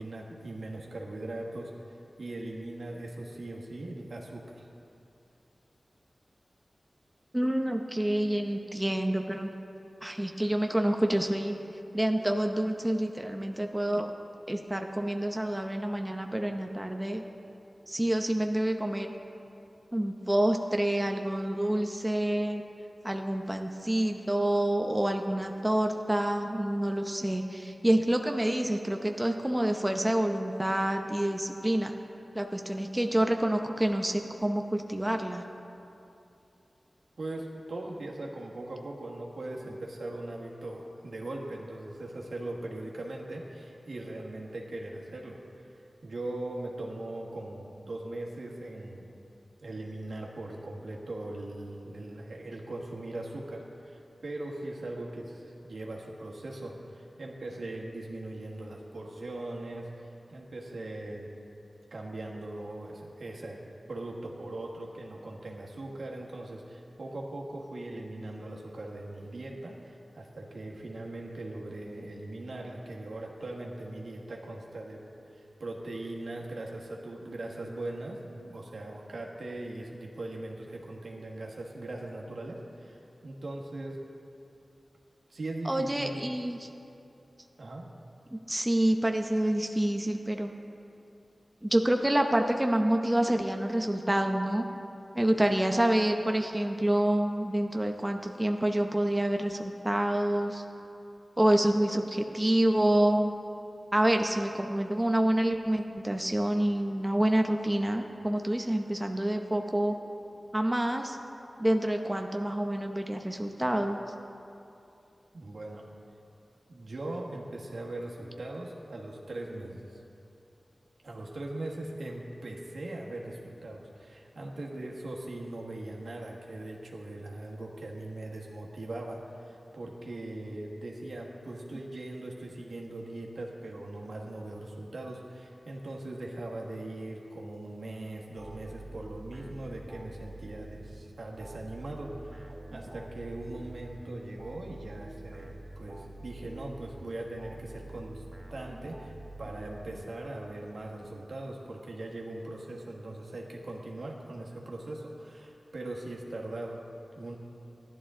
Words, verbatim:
y menos carbohidratos y elimina eso sí o sí el azúcar. Mm, ok, entiendo, pero ay, es que yo me conozco, yo soy de antojos dulces, literalmente puedo estar comiendo saludable en la mañana, pero en la tarde sí o sí me tengo que comer un postre, algo dulce, algún pancito o alguna torta, no lo sé. Y es lo que me dices, creo que todo es como de fuerza de voluntad y de disciplina. La cuestión es que yo reconozco que no sé cómo cultivarla. Pues todo empieza como poco a poco, no puedes empezar un hábito de golpe, entonces es hacerlo periódicamente y realmente querer hacerlo. Yo me tomó como dos meses en eliminar por completo el, el, el consumir azúcar, pero sí es algo que lleva su proceso. Empecé disminuyendo las porciones, empecé cambiando ese producto por otro que no contenga azúcar, entonces poco a poco fui eliminando el azúcar de mi dieta hasta que finalmente logré eliminar, que ahora actualmente mi dieta consta de proteínas, grasas, grasas buenas, o sea, aguacate y ese tipo de alimentos que contengan grasas, grasas naturales. Entonces, sí es Oye, difícil. y Ajá. sí, parece difícil, pero yo creo que la parte que más motiva serían los resultados, ¿no? Me gustaría saber, por ejemplo, dentro de cuánto tiempo yo podría ver resultados, o eso es muy subjetivo. A ver, si me comprometo con una buena alimentación y una buena rutina, como tú dices, empezando de poco a más, dentro de cuánto más o menos vería resultados. Bueno, yo empecé a ver resultados a los tres meses. A los tres meses empecé a ver resultados. Antes de eso sí no veía nada, que de hecho era algo que a mí me desmotivaba, porque decía, pues estoy yendo, estoy siguiendo dietas, pero nomás no veo resultados. Entonces dejaba de ir como un mes, dos meses por lo mismo, de que me sentía des desanimado, hasta que un momento llegó y ya se, pues dije, no, pues voy a tener que ser constante para empezar a ver más resultados, porque ya llevo un proceso, entonces hay que continuar con ese proceso, pero sí es tardado. Un,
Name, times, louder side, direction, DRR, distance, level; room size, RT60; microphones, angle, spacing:
voice 1, 0.0-4.7 37.2-45.4 45.7-49.1 49.6-61.3 61.9-63.6 63.9-75.0 75.3-84.0 85.3-86.3 87.6-87.9 115.3-115.9 116.7-120.0 121.0-148.2 148.5-156.8 157.2-157.4, right 2 dB, 85° right, -2 dB, 1.5 m, -40 dB
voice 2, 7.3-9.5 10.0-11.5 11.9-14.1 14.5-17.2 17.9-19.1 19.9-22.6 23.0-31.9 32.3-35.4 85.6-86.6 88.3-90.5 91.6-94.7 95.2-100.6 101.4-103.3 103.9-110.0 110.5-111.2 111.6-114.0, right 1 dB, 15° right, 4 dB, 0.7 m, -27 dB
sound 1, 138.4-150.6, right 1 dB, 35° right, 1.4 m, -46 dB
14.5 x 11.0 x 3.7 m, 2.7 s
cardioid pair, 50°, 0 cm